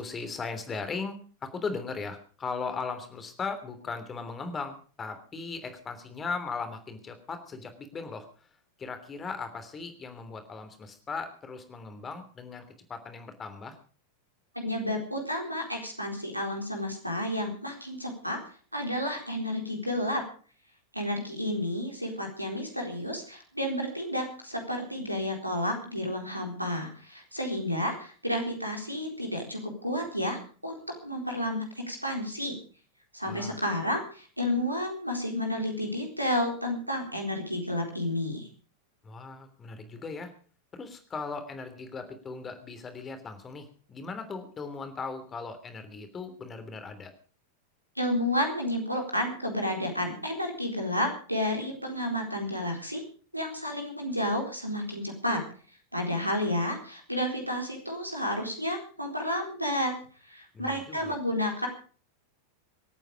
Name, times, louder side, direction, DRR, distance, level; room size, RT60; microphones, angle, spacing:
voice 1, 0.0-8.5 8.8-12.6 12.9-13.8 33.3-33.6 39.0-40.3 40.7-47.1 60.5-61.1, left 4 dB, 20° left, 8 dB, 3.2 m, -38 dB
voice 2, 14.5-18.4 18.7-20.2 20.9-32.6 33.1-38.5 48.0-53.0 53.3-55.4 55.9-59.9 60.3-61.7, left 1 dB, 90° right, 2 dB, 4.0 m, -31 dB
25.5 x 9.0 x 5.1 m, 0.41 s
figure-of-eight pair, 90°, 0 cm